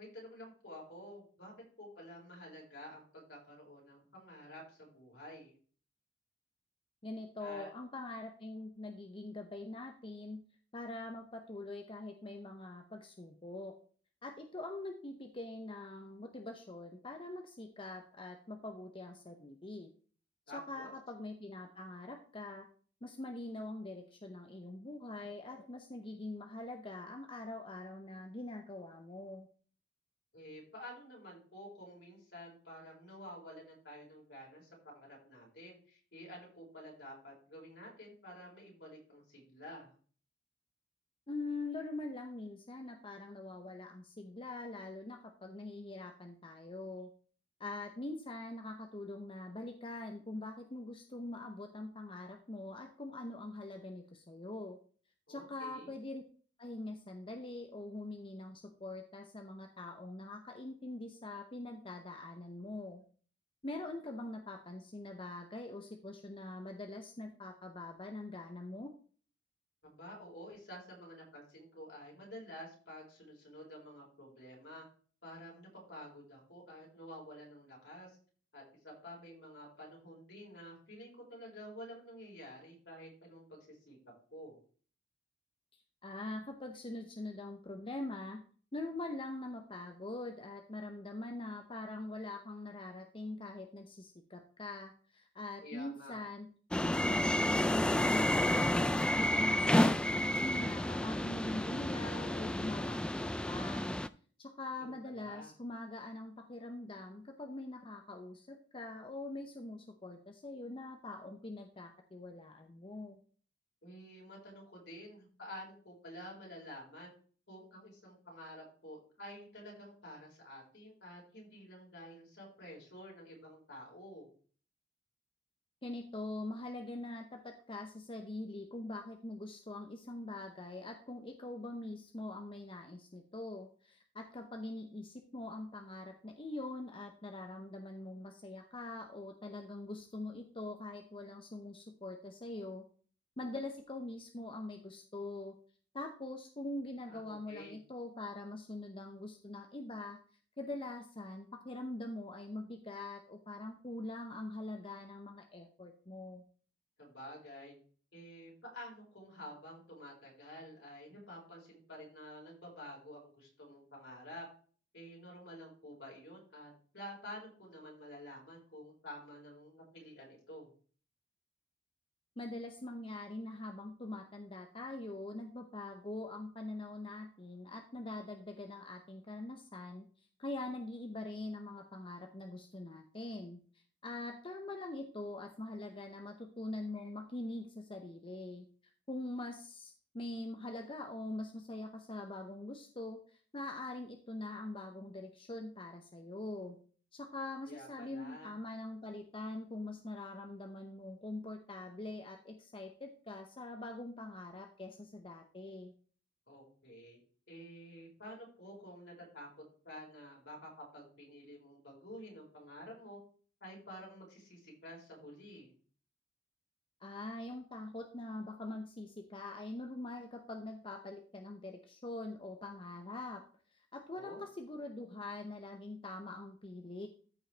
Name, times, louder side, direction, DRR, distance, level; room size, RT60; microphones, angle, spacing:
voice 1, 0.0-5.5 7.4-7.7 20.5-20.9 30.3-39.9 55.3-55.9 69.8-74.8 75.2-78.2 78.5-84.0 84.3-84.6 95.6-96.2 104.8-105.5 113.8-117.1 117.5-124.3 147.1-147.8 157.0-157.8 158.1-164.5 164.9-170.7 197.7-198.5 206.5-207.2 207.5-213.2 213.6-215.7 224.1-224.4, equal, 70° left, -3 dB, 4.9 m, -50 dB
voice 2, 7.0-10.4 10.7-13.8 14.2-19.9 20.5-22.7 23.0-29.5 41.3-47.1 47.6-54.8 55.3-56.2 56.6-63.0 63.6-68.9 85.7-88.4 88.7-96.5 96.8-104.0 104.4-113.2 125.8-142.8 143.4-145.5 145.9-150.2 150.6-156.4 172.4-180.1 180.4-183.6 184.0-188.6 189.1-193.2 193.5-196.8 197.1-205.9 217.0-223.4 223.9-227.1, left 2 dB, 30° left, 5 dB, 0.8 m, -44 dB
sound 1, 96.7-104.1, left 1 dB, 5° left, 0.3 m, -31 dB
13.5 x 5.4 x 3.4 m, 0.42 s
head